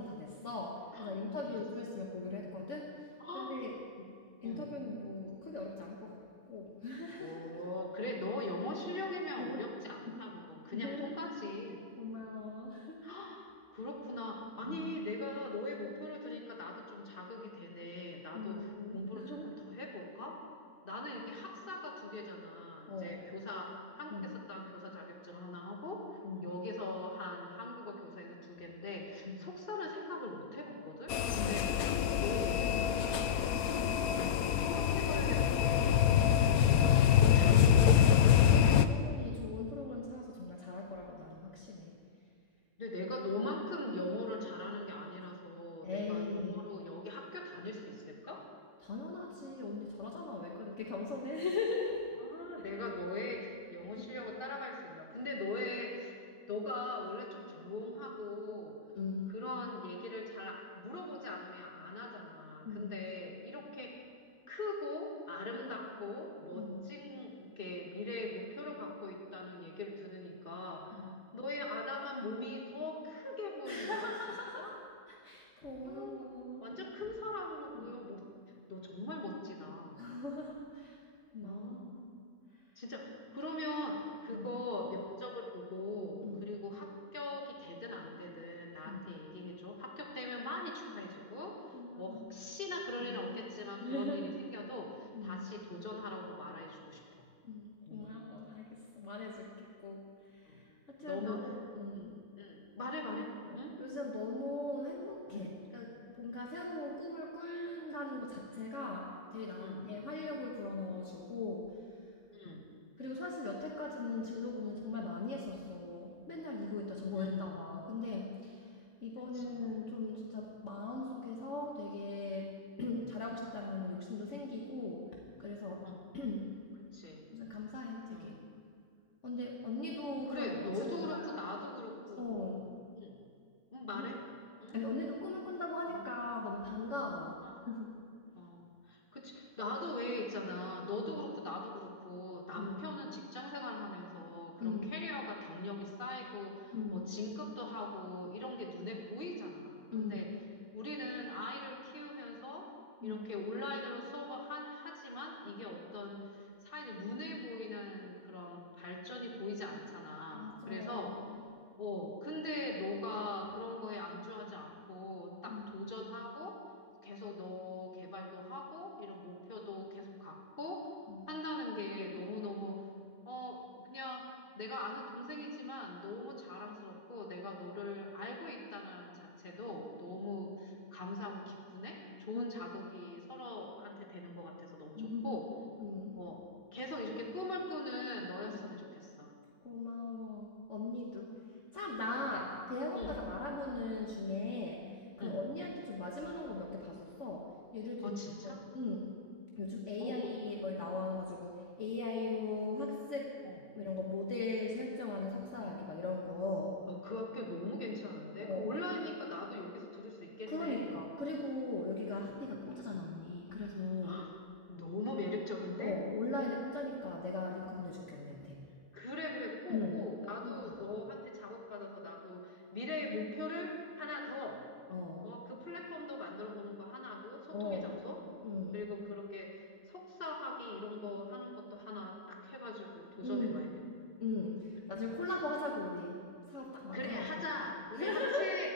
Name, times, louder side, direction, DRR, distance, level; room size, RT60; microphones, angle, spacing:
voice 1, 0.0-2.9 3.3-3.8 4.4-6.2 6.5-7.5 9.4-9.6 10.1-10.2 10.7-11.2 12.0-13.0 14.2-14.3 14.6-14.9 18.3-19.4 22.9-23.2 24.1-24.3 26.2-26.6 29.2-29.4 31.3-31.6 37.5-37.7 38.4-41.9 45.8-46.6 48.8-52.2 54.0-54.1 58.9-59.4 62.6-63.0 66.5-66.8 71.0-71.1 73.6-74.8 75.1-76.7 77.7-78.0 80.0-81.0 81.3-81.7 84.3-84.5 86.2-86.5 88.9-89.1 91.7-92.3 93.0-93.3 93.8-94.3 95.1-95.4 97.4-100.0 100.3-102.1 103.5-111.8 113.0-125.8 126.1-126.5 127.3-128.4 129.2-131.2 132.2-132.7 133.9-134.1 134.7-137.4 137.6-138.0 141.0-141.1 142.6-142.8 144.6-144.9 146.7-147.1 149.9-150.3 153.0-153.2 160.3-161.5 165.5-165.8 171.1-171.3 182.3-182.5 185.0-185.4 185.8-186.2 188.5-188.6 189.6-191.3 191.7-199.1 199.6-203.3 203.7-206.8 208.4-208.7 210.5-214.2 215.8-218.6 219.7-220.0 220.4-220.9 224.9-225.3 227.5-228.0 228.4-228.8 233.2-233.6 234.2-236.2 236.5-237.3 237.6-238.5, left 3 dB, 55° left, -2 dB, 1.7 m, -40 dB
voice 2, 0.9-1.6 2.4-2.5 3.2-3.6 4.0-4.1 4.4-4.7 7.2-11.8 13.0-20.4 20.8-31.9 32.2-38.2 38.8-39.1 42.8-48.5 52.2-56.2 56.5-58.8 59.3-64.0 64.5-71.1 71.3-74.1 74.6-74.7 75.8-76.3 76.6-78.3 78.7-80.1 81.4-82.1 82.8-97.0 97.9-98.1 100.5-100.6 101.0-101.5 101.9-103.7 105.3-105.5 109.6-109.8 112.3-112.7 117.1-117.6 119.3-119.6 125.8-126.0 126.9-127.2 128.1-128.4 130.3-132.3 132.9-133.2 133.7-134.2 134.6-134.8 135.9-136.0 137.4-137.7 138.3-150.3 150.7-152.7 153.0-161.1 161.8-166.6 167.0-170.9 171.3-172.9 173.3-174.3 174.6-185.5 186.2-186.4 186.7-189.3 192.3-192.5 192.9-193.1 195.2-195.4 198.0-198.6 200.0-200.3 203.4-203.6 206.9-211.0 214.0-214.3 214.7-216.0 218.9-224.7 225.2-228.2 228.7-233.7 236.9-238.7, left 2 dB, 35° left, 0 dB, 2.1 m, -42 dB
sound 1, 31.1-38.9, left 9 dB, 80° left, 1.2 m, -26 dB
13.0 x 10.5 x 9.1 m, 2.2 s
omnidirectional pair, 1.5 m